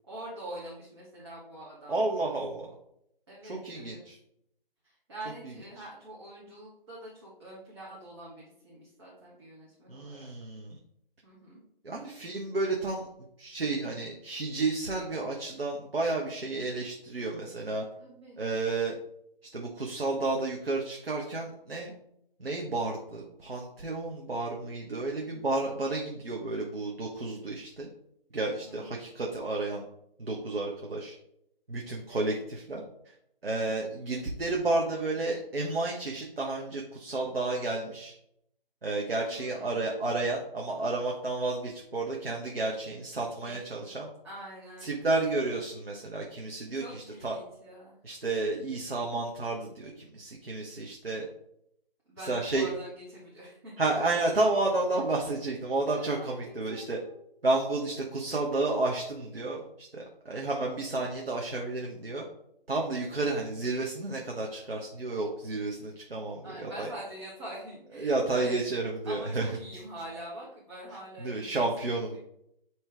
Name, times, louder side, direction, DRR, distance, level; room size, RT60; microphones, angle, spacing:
voice 1, 0.1-2.0 3.3-4.0 4.8-10.3 11.2-11.6 18.0-18.4 28.6-29.0 32.1-32.4 39.3-39.9 43.3-43.6 44.2-45.1 46.7-48.0 52.1-53.7 55.9-57.2 66.4-71.7, right 1 dB, 25° right, -7 dB, 1.3 m, -45 dB
voice 2, 1.9-2.7 3.4-4.2 9.9-10.8 11.8-13.1 13.4-17.8 18.4-19.0 19.5-21.9 22.4-27.9 28.3-29.8 30.2-31.1 31.7-33.1 33.4-38.1 38.8-44.1 44.8-47.3 48.0-51.3 52.2-52.7 53.8-57.0 57.4-62.2 62.7-66.9 68.0-69.5 71.2-72.2, right 2 dB, 80° right, -1 dB, 1.2 m, -31 dB
9.2 x 3.2 x 3.3 m, 0.76 s
figure-of-eight pair, 165°, 29 cm